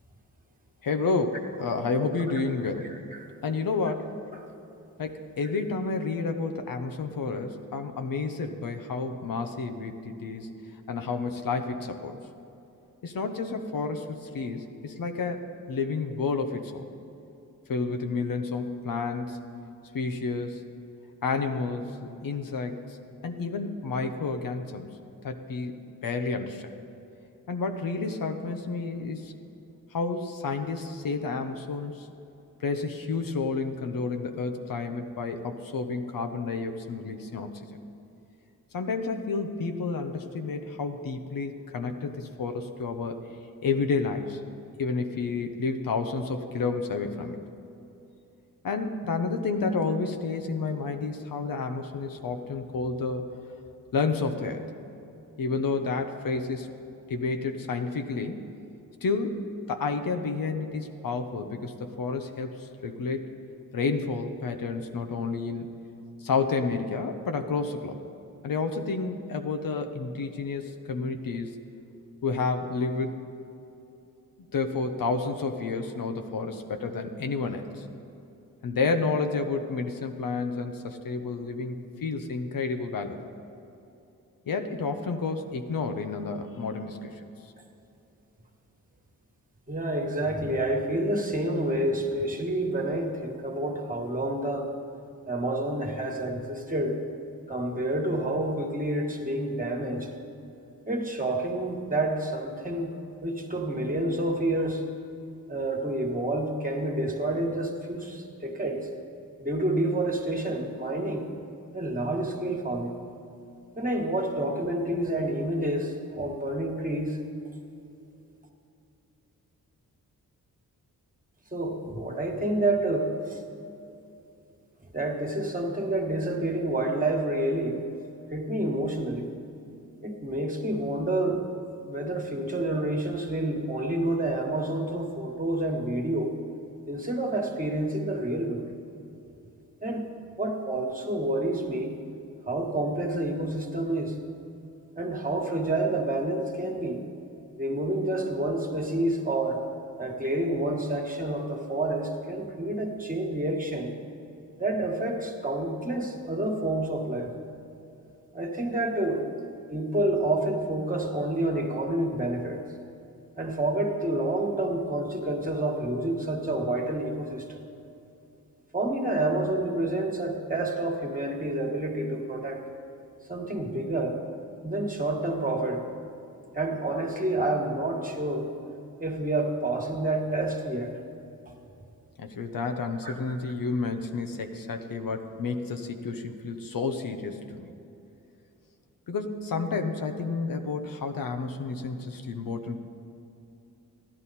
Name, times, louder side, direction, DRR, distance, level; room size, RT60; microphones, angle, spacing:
voice 1, 0.8-2.9 3.4-4.1 5.0-10.5 10.9-12.1 13.0-16.8 17.7-19.4 19.9-20.6 21.2-23.0 23.2-24.9 25.2-26.7 27.5-29.3 29.9-32.1 32.6-37.8 38.7-43.2 43.6-44.4 44.8-47.4 48.6-53.3 53.9-54.7 55.4-56.7 57.1-58.4 59.0-63.2 63.7-65.7 66.2-68.0 68.4-71.5 72.2-73.1 74.5-77.8 78.6-83.2 84.5-87.2 182.2-187.7 189.1-192.8, left 4 dB, 70° left, 6 dB, 0.9 m, -30 dB
voice 2, 89.7-94.7 95.3-97.0 97.5-100.1 100.9-104.8 105.5-108.9 109.4-111.3 111.7-113.0 113.8-117.2 121.5-123.4 124.9-127.8 128.3-129.3 130.0-131.4 131.9-136.3 136.9-138.6 139.8-140.0 140.4-142.0 142.5-144.2 144.9-147.0 147.6-149.6 150.0-153.9 154.6-157.3 158.3-159.3 159.7-162.6 163.4-167.6 168.7-172.7 173.3-174.2 174.6-175.8 176.5-178.5 179.0-181.0 181.4-181.5 183.0-183.3, right 1 dB, 25° right, 1 dB, 1.7 m, -28 dB
14.5 x 11.0 x 4.2 m, 2.8 s
cardioid pair, 70°, 35 cm